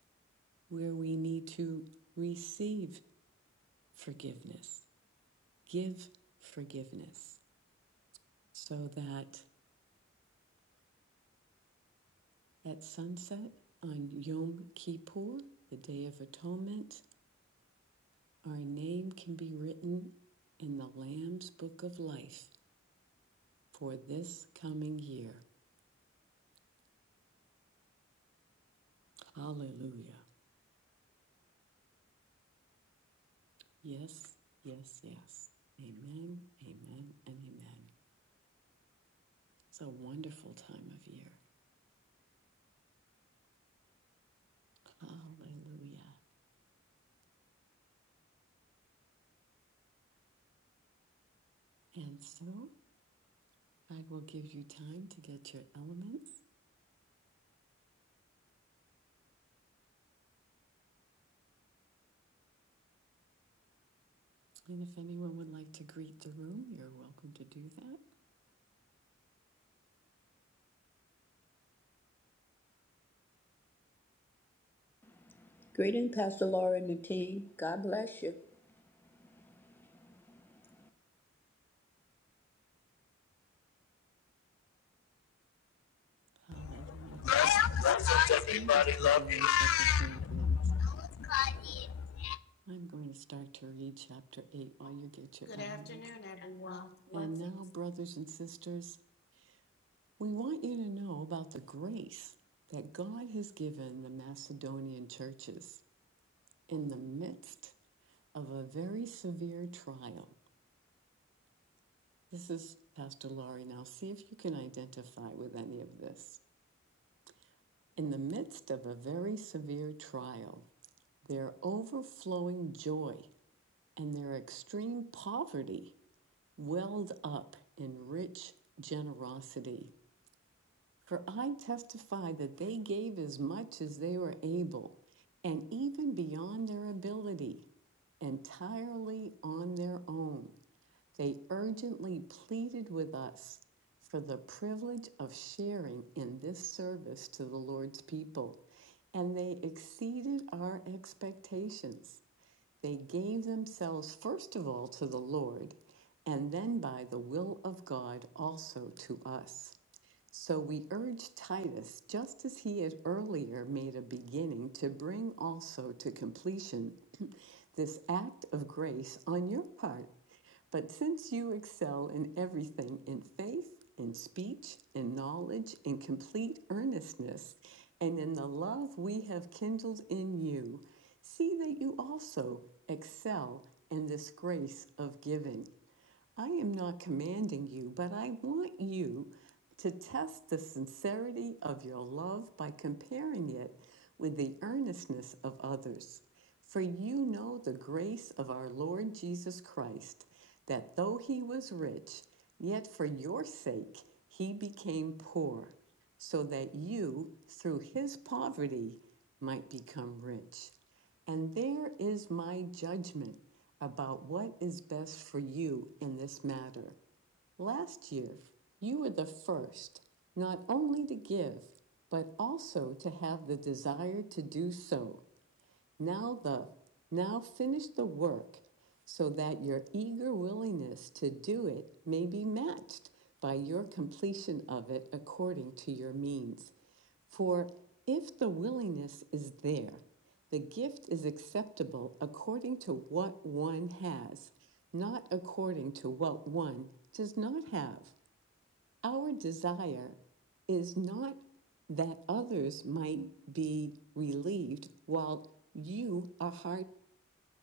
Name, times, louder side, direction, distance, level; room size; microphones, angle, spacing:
voice 1, 0.7-1.9 2.2-3.0 4.0-4.7 5.7-6.1 6.4-7.3 8.5-9.4 12.6-13.5 13.8-17.0 18.4-20.1 20.6-22.5 23.8-25.4 29.3-30.2 33.8-34.2 34.6-35.2 35.8-37.9 39.8-41.3 45.0-46.1 51.9-52.7 53.9-56.2 64.7-68.0 86.5-87.3 88.5-90.6 92.7-96.0 97.1-99.0 100.2-102.3 102.7-105.7 106.7-107.7 108.3-110.3 112.3-116.2 118.0-120.6 121.3-123.3 124.0-125.9 126.6-128.5 128.8-129.9 131.1-134.9 135.4-137.6 138.2-140.5 141.2-143.6 144.1-152.0 152.8-159.7 160.3-170.1 170.4-173.7 174.0-182.6 182.9-183.6 183.9-185.7 186.4-189.5 189.8-196.2 196.7-200.1 200.4-202.2 202.6-204.0 204.3-205.7 206.2-209.0 209.4-210.7 211.3-213.4 213.8-216.9 217.6-218.4 218.8-219.9 220.4-221.6 222.1-225.2 226.0-226.7 227.1-228.5 229.1-233.0 233.4-236.6 237.3-237.7 238.1-240.0 240.5-244.5 244.9-246.9 247.1-248.1 249.0-250.2 250.7-251.4 251.9-255.4 255.7-256.8, right 5 dB, 65° right, 0.5 m, -38 dB
voice 2, 75.4-78.3 80.3-80.4, left 1 dB, 10° left, 0.4 m, -34 dB
voice 3, 86.6-92.4, left 9 dB, 85° left, 0.3 m, -29 dB
voice 4, 95.5-97.6, left 3 dB, 55° left, 0.8 m, -46 dB
7.5 x 6.9 x 5.9 m
head